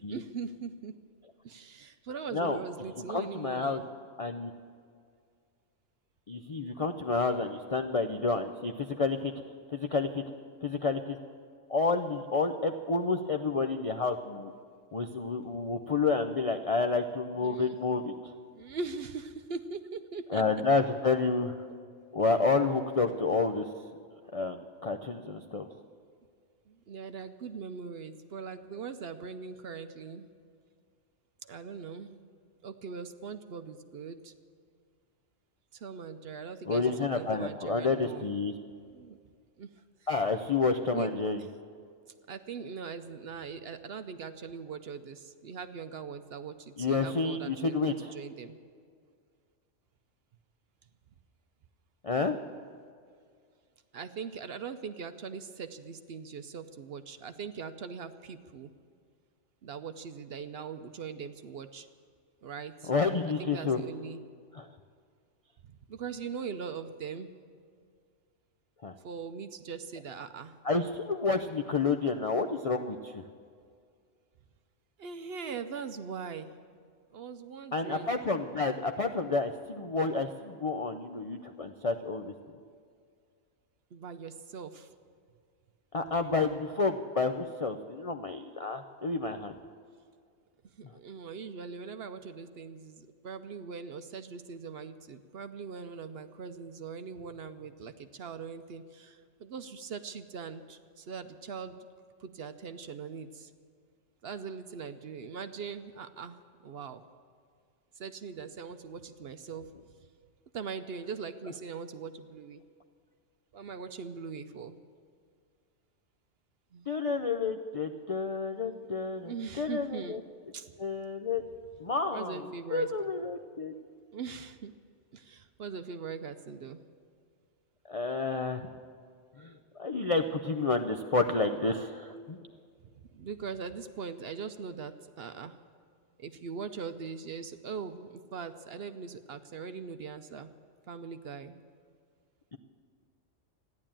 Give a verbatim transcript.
But that was when I Now, was if you little, not come to my anymore house now. and you see, if you come to my house and you stand by the door and say physically fit, physically fit, physically fit, all the all ev- almost everybody in the house will, will, s- will, will follow and be like, I like to move it, move it. And that's to tell you, we're all hooked up to all this um, cartoons and stuff. Yeah, they're good memories. But like the ones that are bringing currently, I don't know. Okay, well, SpongeBob is good. Tom and Jerry. I don't think What do you say anything about Tom and pineapple? Jerry Under the anymore. sea. Ah, I still watch Tom and We, Jerry. I think no, it's nah. I, I don't think I actually watch all this. You have younger ones that watch it, so You you are have one saying you that you're should able wait. to join them. Eh? I think I I don't think you actually search these things yourself to watch. I think you actually have people that watches it that you now join them to watch, right? Why did I you think say that's the so? only because you know a lot of them. Huh. For me to just say that, uh, uh I still watch Nickelodeon now. What is wrong with you? eh, that's why I was And apart wondering. from that, apart from that, I still watch. I still go on, you know, YouTube and search all these things. By yourself. Uh, uh, by before by whose self? You know my uh, maybe my hand. Mm, usually, whenever I watch all those things, is probably when or search those things on my YouTube, probably when one of my cousins or anyone I'm with, like a child or anything, I just search it and so that the child put their attention on it. That's the only thing I do. Imagine, ah, uh-uh, wow, searching it and say I want to watch it myself. What am I doing? Just like me saying I want to watch Bluey. What am I watching Bluey for? What's your Mom. favorite? What's your favorite cartoon though? Uh, why do you like putting me on the spot like this? Because at this point, I just know that uh, uh, if you watch all this, yes, oh, in fact, I don't even need to ask. I already know the answer. Family Guy.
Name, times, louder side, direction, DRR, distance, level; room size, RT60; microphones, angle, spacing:
voice 1, 0.1-0.9 1.4-3.8 17.3-17.8 18.5-20.4 21.9-22.0 25.5-25.6 26.7-30.3 31.4-32.3 32.6-34.3 35.7-38.3 38.8-39.2 39.6-39.7 40.0-40.1 40.9-41.1 42.3-47.8 48.1-48.6 53.9-58.7 59.6-61.9 62.4-62.9 63.4-64.2 65.6-67.3 69.0-70.6 75.0-76.5 77.1-78.1 83.9-84.9 90.8-101.9 102.2-103.5 104.2-107.0 108.0-109.7 110.5-112.6 113.5-114.8 116.7-116.9 118.5-118.7 119.2-120.2 120.5-120.7 122.1-122.9 124.1-124.7 125.1-126.8 133.1-135.6 136.2-140.5 140.9-141.6, right 5 dB, 60° right, 10 dB, 0.8 m, -41 dB
voice 2, 3.0-3.8 4.2-4.5 6.3-9.3 9.7-10.2 10.6-11.2 11.7-14.5 14.9-18.3 20.3-21.5 22.1-23.7 24.3-25.7 36.7-38.5 40.1-41.4 46.8-48.1 52.0-52.4 62.9-63.8 64.6-64.7 68.8-68.9 70.6-73.2 77.7-82.3 85.9-89.6 116.9-120.2 120.8-121.4 121.8-122.4 122.7-123.7 127.9-128.7 129.4-132.4 142.5-142.6, left 4 dB, 50° left, 5 dB, 0.4 m, -30 dB
14.5 x 10.5 x 8.8 m, 2.1 s
omnidirectional pair, 1.3 m